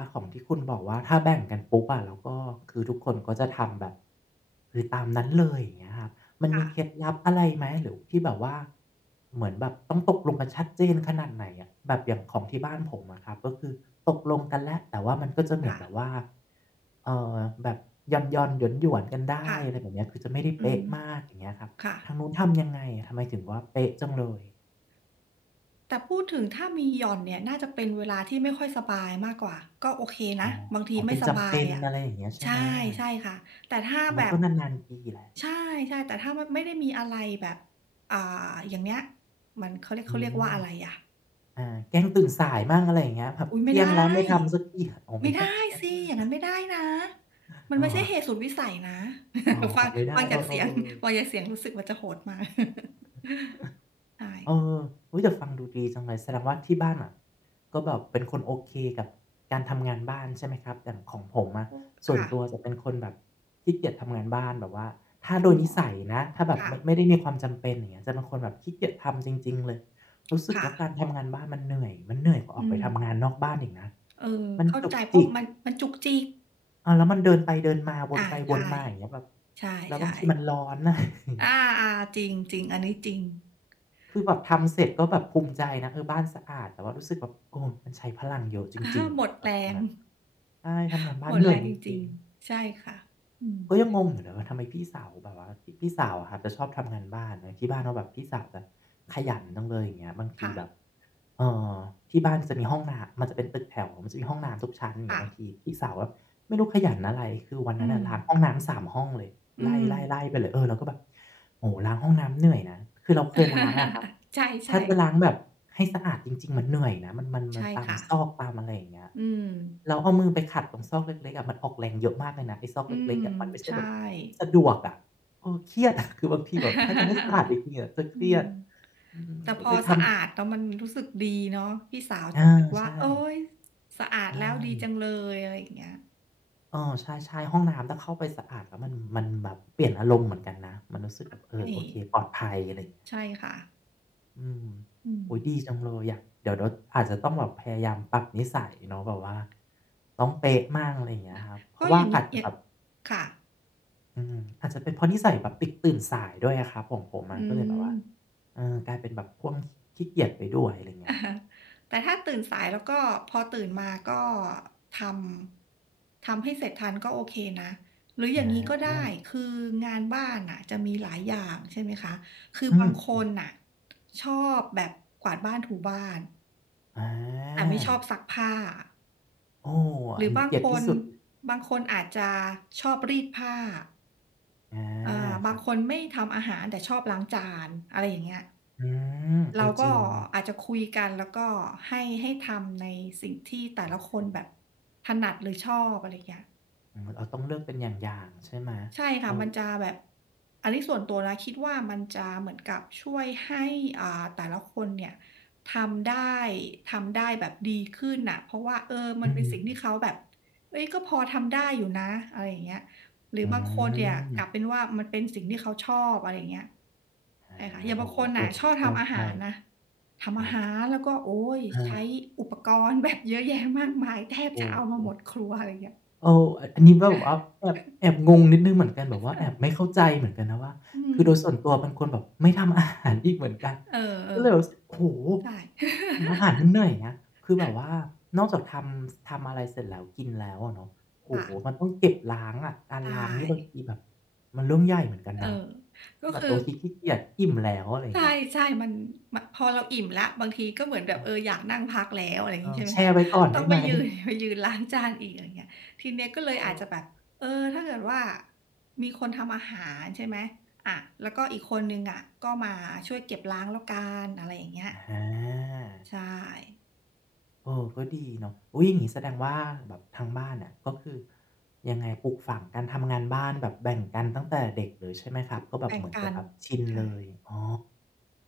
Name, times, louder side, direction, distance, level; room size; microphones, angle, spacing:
voice 1, 0.0-3.9 4.7-6.1 6.4-6.7 6.9-8.7 9.3-13.7 14.1-16.2 17.1-17.7 18.1-21.7 22.0-24.4 30.4-30.6 31.1-32.9 34.1-35.3 40.1-40.6 41.6-45.3 47.5-48.1 49.5-49.7 50.0-50.8 53.6-53.7 54.5-57.1 57.7-58.9 59.5-61.7 62.0-63.1 63.8-64.9 65.2-68.5 68.8-69.8 70.3-73.9 74.6-74.7 75.1-75.2 76.8-79.2 79.9-81.4 84.1-87.2 87.5-89.1 90.6-92.1 93.7-95.5 95.8-98.4 99.1-100.7 101.4-106.1 106.5-109.3 109.6-113.9 114.7-115.3 115.7-119.1 119.9-121.5 121.8-123.8 124.4-124.9 125.4-126.7 127.0-128.4 129.1-130.1 132.3-133.1 134.3-134.8 136.7-141.2 141.5-142.8 144.4-144.8 145.3-146.2 146.4-149.4 150.2-151.6 151.8-152.2 154.2-155.4 155.8-157.9 158.6-159.6 160.0-161.1 168.4-168.6 168.9-169.1 172.7-172.9 177.0-177.9 179.6-180.8 184.7-185.4 188.8-190.0 196.9-198.9 199.3-199.4 209.2-209.5 213.4-214.4 217.5-218.5 218.8-219.3 220.4-220.5 221.7-222.0 224.5-224.8 226.2-227.8 228.0-233.8 234.3-235.4 236.2-237.1 237.4-238.1 238.3-240.9 241.3-243.9 244.5-245.6 246.3-246.6 247.0-248.2 252.6-254.0 256.5-256.8 264.9-266.0 267.7-270.7 271.1-271.2 271.8-276.1 276.7-277.8, left 2 dB, 15° left, 0.9 m, -26 dB
voice 2, 20.6-21.0 21.8-22.0 25.9-31.8 32.4-34.3 35.4-37.5 38.1-39.0 39.6-41.0 43.5-44.4 45.2-47.1 47.7-52.9 53.2-53.6 54.2-54.5 61.7-61.8 62.1-62.3 65.5-65.6 66.6-66.7 70.5-70.8 72.6-73.0 74.2-76.2 78.1-78.8 79.6-80.3 81.4-83.4 88.8-89.9 90.9-93.0 93.4-93.7 100.4-100.6 105.1-105.3 107.8-108.2 109.6-110.1 113.3-114.9 117.5-118.1 119.1-119.7 122.9-124.3 126.6-127.4 128.1-128.6 129.5-132.3 132.7-133.5 134.0-136.0 141.6-141.9 143.1-143.6 145.0-145.4 151.3-151.4 151.8-152.4 153.0-153.3 157.3-158.0 161.1-164.6 164.9-165.5 166.2-167.8 168.2-173.5 174.1-174.9 175.2-176.3 177.6-178.8 180.2-181.0 181.4-183.8 185.0-188.4 189.5-194.4 195.0-196.4 198.9-199.9 200.6-210.1 210.7-213.1 213.3-216.7 217.6-219.6 220.2-225.9 227.1-227.3 229.3-229.5 230.9-231.3 233.9-234.5 235.4-236.4 237.6-237.7 241.3-241.5 243.0-243.5 245.4-246.6 248.1-257.0 257.4-258.4 259.0-260.5 260.8-264.9 266.1-266.7 275.9-276.5 276.9-277.1, right 5 dB, 80° right, 0.6 m, -30 dB
8.3 x 3.3 x 4.1 m
cardioid pair, 45°, 17 cm